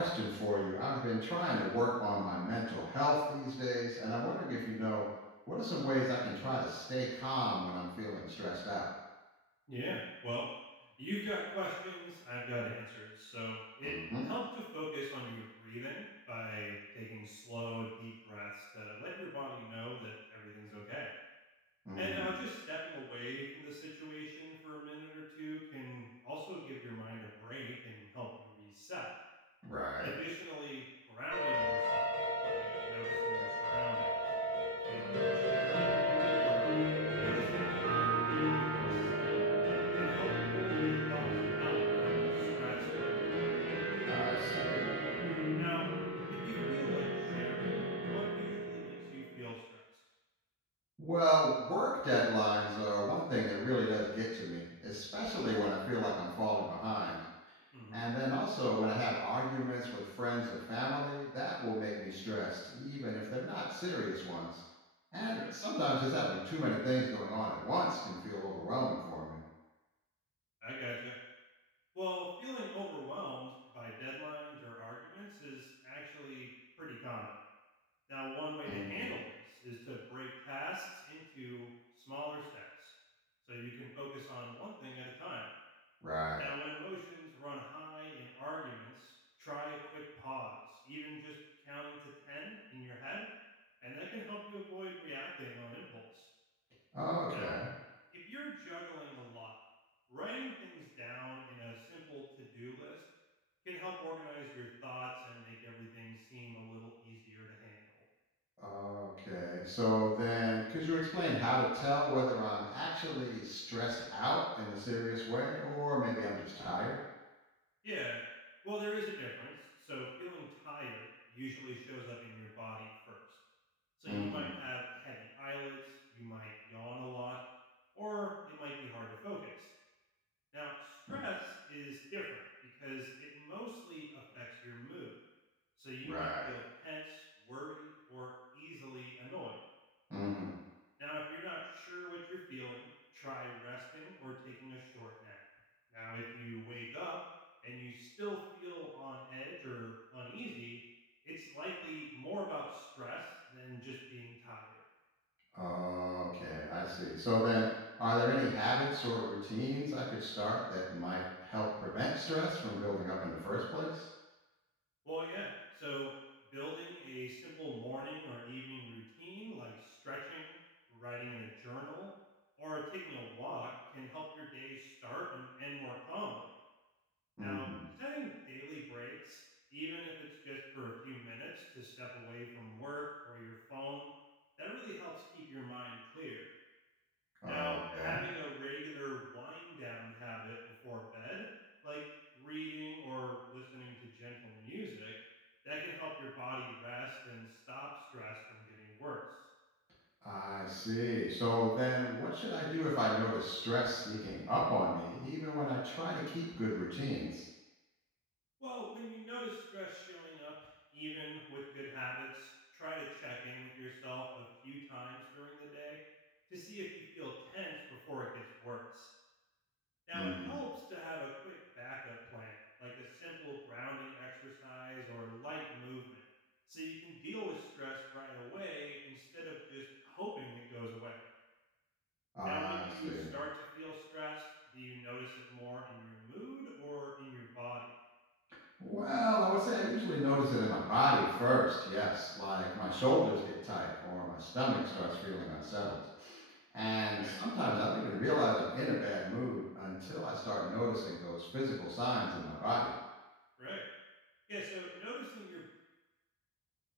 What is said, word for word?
Question for you. I've been trying to work on my mental health these days, and I'm wondering if you know what are some ways I can try to stay calm when I'm feeling stressed out? Yeah, well, you've got questions, I've got answers. So it Hmm. helps to focus on your breathing by taking slow, deep breaths to let your body know that everything's okay. And now Mm. just stepping away from the situation for a minute or two can also give your mind a break and help you reset. Right. Additionally, grounding yourself by noticing your surroundings, feeling a chair, or noticing a friend near you for a second can help pull your thoughts out from the stress you're feeling. I see. Now, if you feel like sharing, what usually makes you feel stressed? Well, work deadlines are one thing that really does get to me, especially when I feel like I'm falling behind. Hmm. And then also when I have arguments with friends or family, that will make me stressed, even if they're not serious ones. And Sure. sometimes just having too many things going on at once can feel overwhelming for me. I gotcha. Well, feeling overwhelmed by deadlines or arguments is actually pretty common. Now, one way to handle Mm. this is to break tasks into smaller steps so you can focus on one thing at a time. Right. Now, when emotions run high in arguments, try a quick pause, even just counting to ten in your head, and that can help you avoid reacting on impulse. Now, Okay. if you're juggling a lot, writing things down in a simple to do list can help organize your thoughts and make everything seem a little easier to handle. Okay. So then, could you explain how to tell whether I'm actually stressed out in a serious way or maybe I'm just tired? Yeah, well, there is a difference. So, feeling tired usually shows up in your body first. So, you might Mm. have heavy eyelids, you might yawn a lot, or it might be hard to focus. Now, stress is different because it mostly affects your mood. So, you might Right. feel tense, worried, or easily annoyed. Mm-hmm. Now, if you're not sure what you're feeling, try resting or taking a short nap. Now, if you wake up and you still feel on edge or uneasy, it's likely more about stress than just being tired. Okay, I see. So then, are there any habits or routines I could start that might help prevent stress from building up in the first place? Well, yeah. So, building a simple morning or evening routine like stretching, writing in a journal, or taking a walk can help your day start and end more calmly. Now, Mm-hmm. setting daily breaks, even if it's just for a few minutes to step away from work or your phone, that really helps keep your mind clear. Now, Okay. having a regular wind down habit before bed, like reading or listening to gentle music, that can help your body rest and stop stress from getting worse. I see. So then, what should I do if I notice stress sneaking up on me, even when I try to keep good routines? Well, when you notice stress showing up, even with good habits, try to check in with yourself a few times during the day to see if you feel tense before it gets worse. Now, it Mm-hmm. helps to have a quick backup plan, like a simple grounding exercise or light movement, so you can deal with stress right away instead of just hoping it goes away. Now, when I you see. start to feel stressed, do you notice it more in your mood or in your body? Well, I would say I usually notice it in my body first, yes, like my shoulders get tight or my stomach starts feeling unsettled. And Okay. sometimes I don't even realize I'm in a bad mood until I start noticing those physical signs in my body. Right. Yeah, so noticing your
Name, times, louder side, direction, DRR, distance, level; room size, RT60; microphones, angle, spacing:
voice 1, 0.0-5.0 5.5-8.9 13.8-14.2 21.8-22.3 29.6-30.1 44.0-44.9 51.0-57.2 57.9-64.6 65.1-69.4 78.7-79.1 86.0-86.4 96.9-97.7 108.6-117.0 124.1-124.5 136.1-136.5 140.1-140.5 155.5-157.7 158.0-164.1 177.4-177.8 187.4-188.2 200.2-207.5 220.1-220.6 232.3-233.3 238.8-246.5 246.7-252.9, equal, 10° right, -12 dB, 1.1 m, -35 dB
voice 2, 9.7-10.5 11.0-13.9 14.2-21.1 22.0-29.1 30.0-32.1 32.4-34.1 34.5-36.6 37.2-39.4 39.9-43.5 45.6-45.8 46.3-49.8 57.7-58.1 65.2-65.5 70.6-71.1 71.9-76.5 76.8-77.3 78.1-81.7 82.0-82.9 83.5-85.4 86.4-89.1 89.4-91.3 91.6-92.0 92.2-93.2 93.8-96.3 97.3-97.6 98.1-99.5 100.1-103.0 103.6-108.0 117.8-118.2 118.6-123.4 124.0-127.4 127.9-129.7 130.5-132.4 132.8-135.1 135.8-139.5 141.0-142.9 143.1-145.4 145.9-147.2 147.6-150.8 151.2-154.8 165.0-166.1 166.5-170.6 170.9-172.1 172.6-176.5 177.4-177.7 178.0-179.4 179.7-184.1 184.6-186.5 187.5-190.6 190.8-191.4 191.8-192.0 192.3-195.1 195.6-199.2 208.6-212.5 212.8-216.0 216.5-217.7 218.0-219.1 220.1-226.2 226.7-231.3 232.4-234.4 234.7-237.9 247.1-247.3 253.6-253.8 254.5-255.7, equal, 55° left, -10 dB, 1.2 m, -45 dB
sound 1, 31.3-49.4, right 1 dB, 65° right, 0.5 m, -34 dB
3.0 x 2.3 x 2.7 m, 1.0 s
head